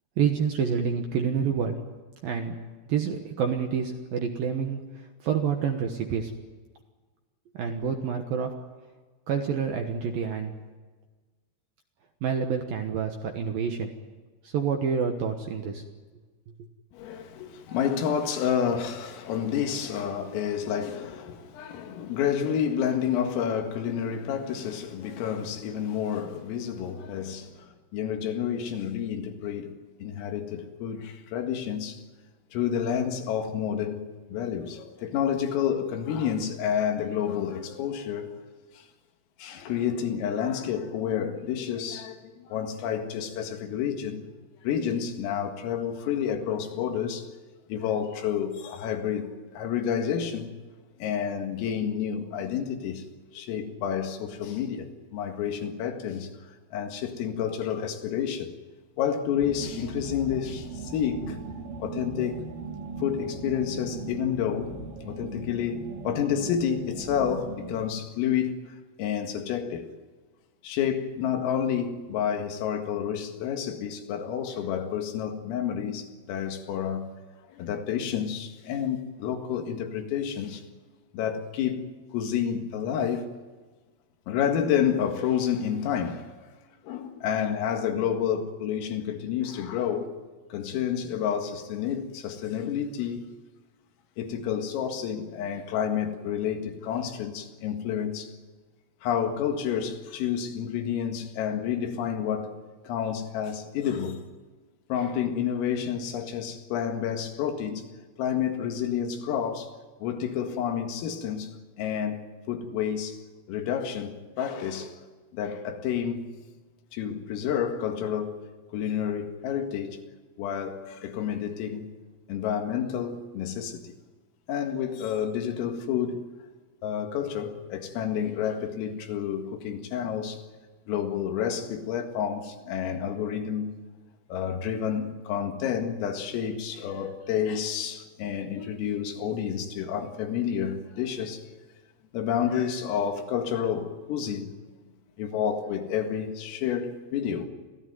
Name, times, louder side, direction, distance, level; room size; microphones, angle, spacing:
voice 1, 0.2-1.8 2.2-2.6 2.9-6.3 7.5-8.5 9.3-10.5 12.2-13.9 14.4-15.8, right 7 dB, 65° right, 2.3 m, -28 dB
voice 2, 16.9-29.7 30.0-32.0 32.5-34.0 34.3-38.4 38.8-38.9 39.4-44.2 44.6-47.3 47.7-50.5 51.0-53.1 53.3-56.3 56.7-58.5 59.0-61.4 61.8-62.4 63.0-64.7 65.0-68.5 69.0-69.9 70.6-77.1 77.5-80.6 81.1-81.8 82.1-83.3 84.3-86.3 86.8-90.1 90.5-93.3 94.2-98.3 99.0-102.5 102.9-104.2 104.9-107.9 108.2-109.7 110.0-111.5 111.8-113.2 113.5-115.0 115.3-116.3 116.9-118.4 118.7-120.0 120.4-121.9 122.3-123.9 124.5-126.3 126.8-130.4 130.9-133.7 134.3-141.5 142.1-144.6 145.2-147.5, left 8 dB, 85° left, 4.6 m, -29 dB
sound 1, 59.4-67.8, right 3 dB, 50° right, 3.5 m, -39 dB
27.5 x 16.5 x 9.5 m
omnidirectional pair, 5.9 m